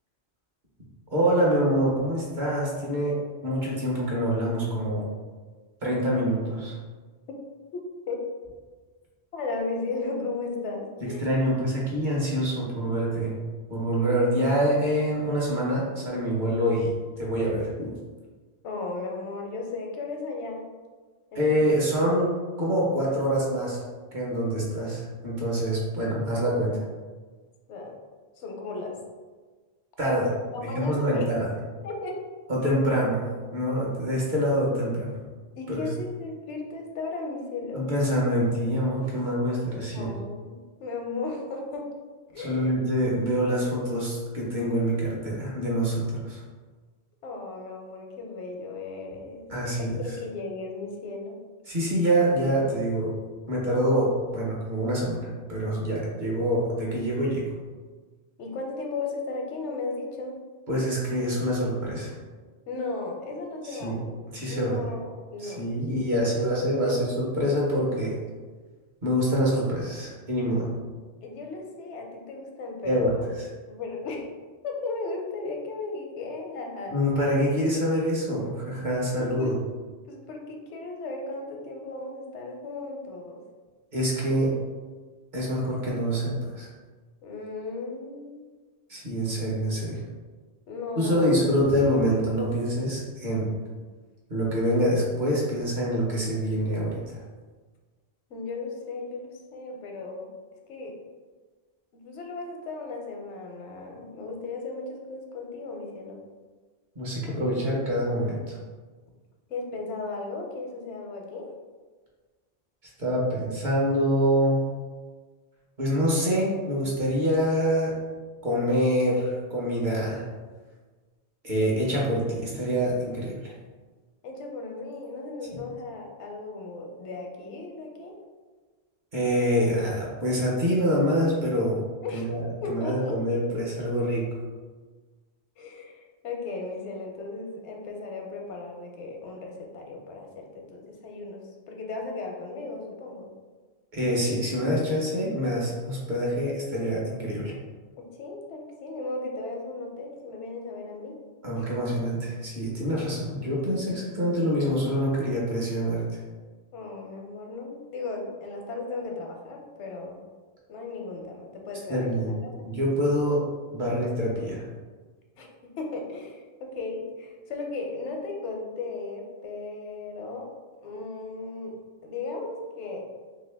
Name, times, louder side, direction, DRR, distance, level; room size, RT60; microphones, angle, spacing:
voice 1, 1.1-3.2 3.4-5.1 5.8-6.8 11.0-13.4 13.7-16.9 17.2-17.9 21.3-22.3 22.6-23.8 24.1-26.8 30.0-30.3 30.6-31.5 32.5-35.1 35.7-35.9 37.7-40.1 42.4-46.4 49.5-49.9 51.7-53.1 53.5-57.4 60.7-62.1 63.6-64.0 64.3-64.8 65.4-68.2 69.0-70.7 72.8-73.1 76.9-79.6 83.9-84.5 85.3-86.7 88.9-90.0 91.0-93.5 94.3-97.0 107.0-108.6 113.0-114.6 115.8-118.0 118.4-120.2 121.4-123.5 129.1-131.8 132.1-134.3 143.9-147.5 151.4-156.2 161.9-162.3 162.6-163.4 163.7-164.7, equal, 50° right, -4 dB, 0.9 m, -26 dB
voice 2, 9.3-11.3 18.6-20.6 21.3-21.7 27.7-28.0 28.4-29.0 30.1-31.3 31.8-32.2 35.5-37.9 39.9-41.9 42.3-42.7 47.2-49.5 49.8-51.3 58.4-60.4 62.7-64.1 64.5-65.6 66.1-67.0 71.2-73.2 73.7-74.3 74.6-77.0 79.4-79.5 80.1-83.4 87.2-88.5 89.4-89.5 89.9-90.0 90.7-91.5 98.3-100.3 100.7-101.0 101.9-106.2 109.5-111.5 124.2-128.2 132.0-132.3 132.6-133.2 135.6-143.3 148.0-151.1 151.6-151.7 156.7-160.2 160.7-162.7 165.4-170.5 170.8-171.7 172.0-173.1, left 3 dB, 85° left, 2 dB, 0.9 m, -36 dB
2.8 x 2.7 x 3.3 m, 1.4 s
omnidirectional pair, 1.2 m